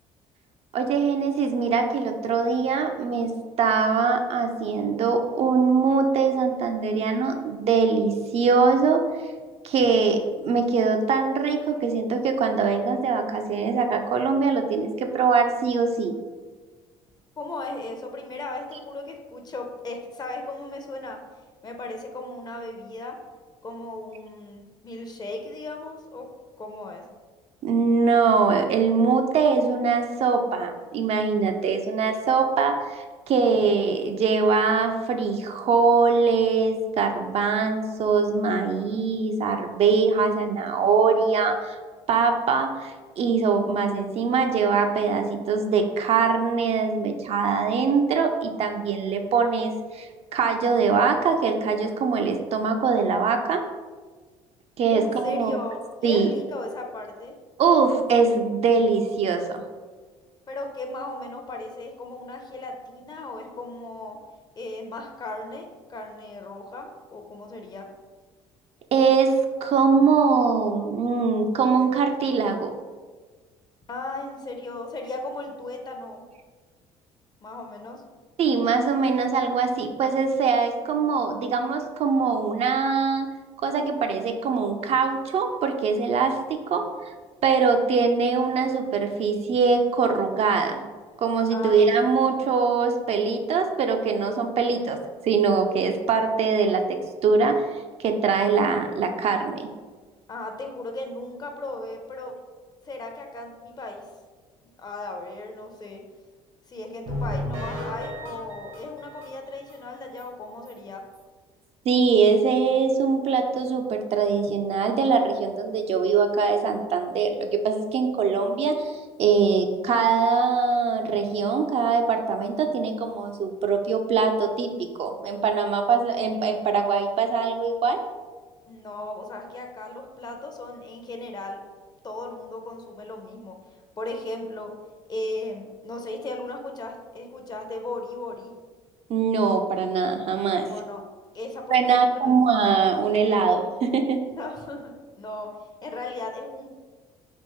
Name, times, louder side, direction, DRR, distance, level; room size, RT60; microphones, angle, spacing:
voice 1, 0.7-9.0 9.6-16.1 27.6-41.8 42.1-53.6 54.8-55.6 56.0-56.3 57.6-59.6 68.9-72.7 78.4-83.3 83.6-87.1 87.4-90.8 91.2-95.0 95.2-97.6 98.0-99.7 111.9-124.7 125.0-128.0 139.1-140.7 141.7-144.2, right 5 dB, 50° right, 5 dB, 0.4 m, -22 dB
voice 2, 17.4-21.2 21.6-23.2 23.6-26.3 26.6-27.0 54.9-57.4 60.5-64.2 64.6-67.9 73.9-76.2 77.4-78.0 91.5-91.7 100.3-102.3 102.8-104.1 104.8-106.0 106.7-111.0 128.7-131.6 132.0-133.6 134.0-134.7 135.1-138.5 140.6-141.0 141.3-142.3 144.4-145.5 145.8-146.7, left 2 dB, 30° left, 3 dB, 0.6 m, -36 dB
sound 1, 107.1-109.8 110.2-110.3 110.7-110.8 111.1-111.2, left 1 dB, 80° right, 1.0 m, -34 dB
3.5 x 2.5 x 3.0 m, 1.4 s
supercardioid pair, 75°, 13 cm